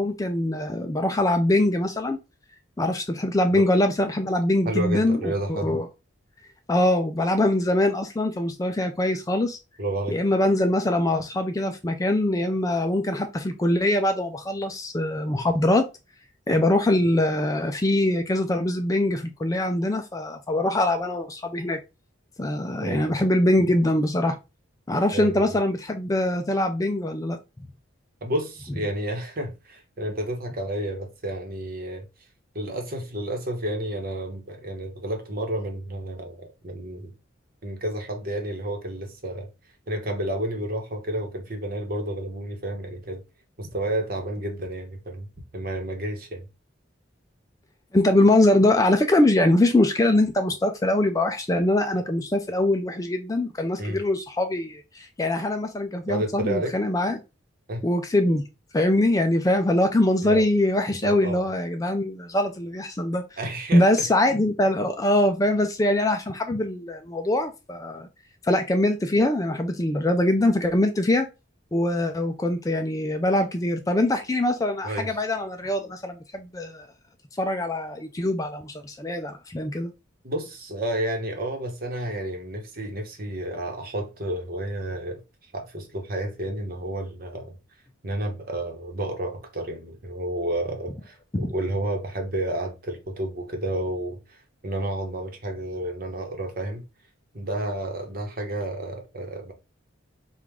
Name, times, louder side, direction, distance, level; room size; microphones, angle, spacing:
voice 1, 0.0-2.2 2.8-5.9 6.7-9.6 10.1-15.8 16.5-21.8 22.4-24.4 24.9-27.4 47.9-57.2 57.8-58.4 58.7-63.4 63.7-68.1 68.4-71.3 71.7-76.9 77.4-79.9 91.3-91.5, left 1 dB, 15° left, 0.3 m, -23 dB
voice 2, 4.6-5.8 9.8-10.2 22.8-23.1 25.1-25.5 28.2-32.0 32.5-37.1 37.6-39.5 39.9-43.2 43.6-45.3 45.5-46.5 53.8-54.0 56.1-56.8 57.7-57.8 60.2-60.4 61.0-61.4 63.4-64.1 74.8-75.2 80.2-85.2 85.5-87.6 88.0-94.4 94.6-96.8 97.3-99.5, right 1 dB, 45° right, 1.0 m, -31 dB
4.9 x 2.4 x 3.5 m
head